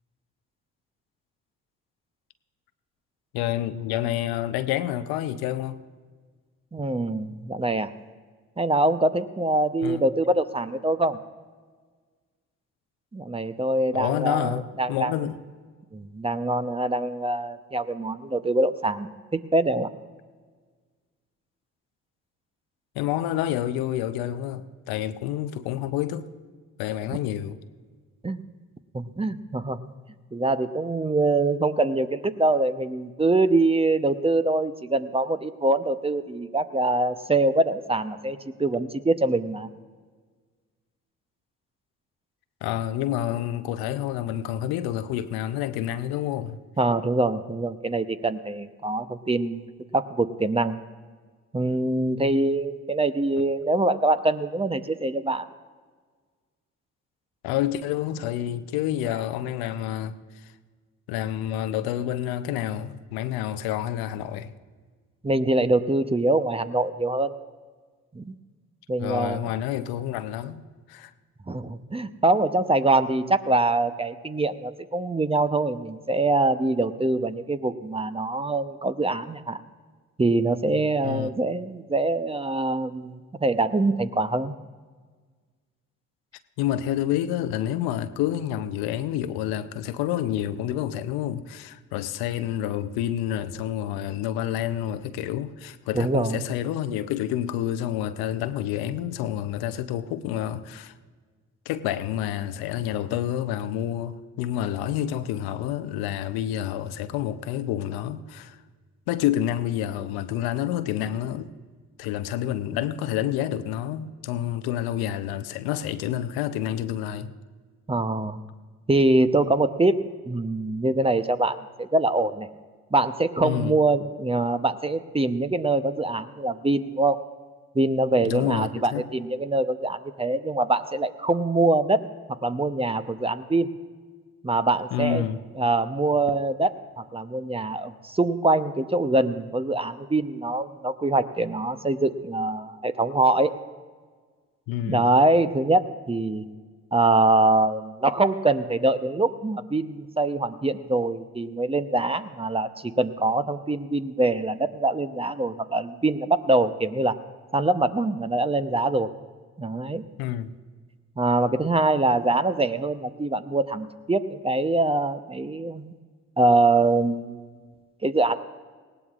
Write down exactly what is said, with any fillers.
Giờ dạo này ờ, đã chán là có gì chơi không? Ừ, dạo này à? Hay là ông có thích ờ, đi đầu tư Ừ. bất động sản với tôi không? Dạo này tôi đang Ủa đó hả? ờ, đang Món đó. đang ừ, đang ngon ờ, đang ờ, theo cái món đầu tư bất động sản thích phết đấy không ạ? Cái món đó đó giờ vô giờ chơi luôn á. Tại vì cũng tôi cũng không có ý thức về bạn nói nhiều. Thực ra thì cũng ờ, không cần nhiều kiến thức đâu, rồi mình cứ đi đầu tư thôi, chỉ cần có một ít vốn đầu tư thì các ờ, sale bất động sản nó sẽ chi tư vấn chi tiết cho mình mà. Ờ, nhưng mà cụ thể hơn là mình cần phải biết được là khu vực nào nó đang tiềm năng đúng không? Ờ, đúng rồi, đúng rồi, cái này thì cần phải có thông tin các khu vực tiềm năng. Ừm, thì cái này thì nếu mà bạn các bạn cần thì cũng có thể chia sẻ cho bạn. Ờ chơi luôn thì chứ giờ ông đang làm ờ, làm ờ, đầu tư bên ờ, cái nào, mảng nào, Sài Gòn hay là Hà Nội? Mình thì lại đầu tư chủ yếu ở ngoài Hà Nội nhiều hơn. Mình Rồi ờ, ngoài đó thì tôi không rành lắm. không, ở trong Sài Gòn thì chắc là cái kinh nghiệm nó sẽ cũng như nhau thôi, mình sẽ ờ, đi đầu tư vào những cái vùng mà nó có dự án chẳng hạn, thì nó sẽ ờ, Ừ. dễ dễ ờ, có thể đạt được thành quả hơn. Nhưng mà theo tôi biết á, là nếu mà cứ nhầm dự án ví dụ là sẽ có rất là nhiều công ty bất động sản đúng không, rồi Sen rồi Vin rồi xong rồi Novaland rồi cái kiểu, người ta Đúng cũng rồi. sẽ xây rất là nhiều cái chuỗi chung cư xong rồi người ta đánh vào dự án đó, xong rồi người ta sẽ thu hút ờ, các bạn mà sẽ là nhà đầu tư á vào mua. Nhưng mà lỡ như trong trường hợp á, là bây giờ sẽ có một cái vùng đó nó chưa tiềm năng bây giờ mà tương lai nó rất là tiềm năng á, thì làm sao để mình đánh có thể đánh giá được nó trong tương lai lâu dài là sẽ nó sẽ trở nên khá là tiềm năng trong tương lai? Ờ, thì tôi có một tip ừm, như thế này cho bạn sẽ rất là ổn này. Bạn sẽ không Ừ, mua ờ, bạn sẽ tìm những cái nơi có dự án như là Vin đúng không? Vin nó về chỗ đúng rồi, nào thì chính bạn xác. sẽ tìm những cái nơi có dự án như thế, nhưng mà bạn sẽ lại không mua đất hoặc là mua nhà của dự án Vin, mà bạn sẽ Ừ, ờ, mua đất hoặc là mua nhà ở xung quanh cái chỗ gần có dự án Vin nó nó quy hoạch để nó xây dựng ờ, hệ thống của họ ấy. ừ, Đấy, thứ nhất thì ờ, nó không cần phải đợi đến lúc mà Vin xây hoàn thiện rồi thì mới lên giá, mà là chỉ cần có thông tin Vin về là đất đã lên giá rồi, hoặc là Vin đã bắt đầu kiểu như là san lấp mặt bằng là nó đã lên giá rồi. Đấy. ừ, À, và cái thứ hai là giá nó rẻ hơn là khi bạn mua thẳng trực tiếp những cái ờ, cái ờ, cái dự án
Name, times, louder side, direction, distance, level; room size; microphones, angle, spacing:
voice 1, 3.3-5.8 9.8-10.0 13.9-15.4 22.9-26.3 26.8-27.6 42.6-46.6 57.4-60.5 61.1-64.5 69.0-71.1 81.0-81.3 86.6-100.9 101.7-108.6 109.1-111.5 112.0-117.3 123.4-123.8 128.2-129.0 134.9-135.4 144.7-145.0 160.2-160.5, left 11 dB, 75° left, 0.7 m, -28 dB
voice 2, 6.7-7.9 8.6-11.2 13.1-15.1 15.9-19.9 28.2-28.4 28.9-29.8 30.3-39.7 46.8-49.7 49.9-50.8 51.5-55.5 65.2-67.3 68.1-68.3 68.9-69.5 71.5-79.6 80.2-84.5 95.9-96.4 117.9-118.4 118.9-120.0 120.3-122.5 122.9-127.2 127.7-132.0 132.4-133.7 134.4-135.2 135.6-143.5 144.9-146.5 146.9-157.1 157.5-159.1 159.6-160.0 161.2-165.9 166.4-167.5 168.0-168.4, right 2 dB, 15° right, 0.7 m, -24 dB
19.0 x 17.0 x 2.4 m
hypercardioid pair, 45°, 37 cm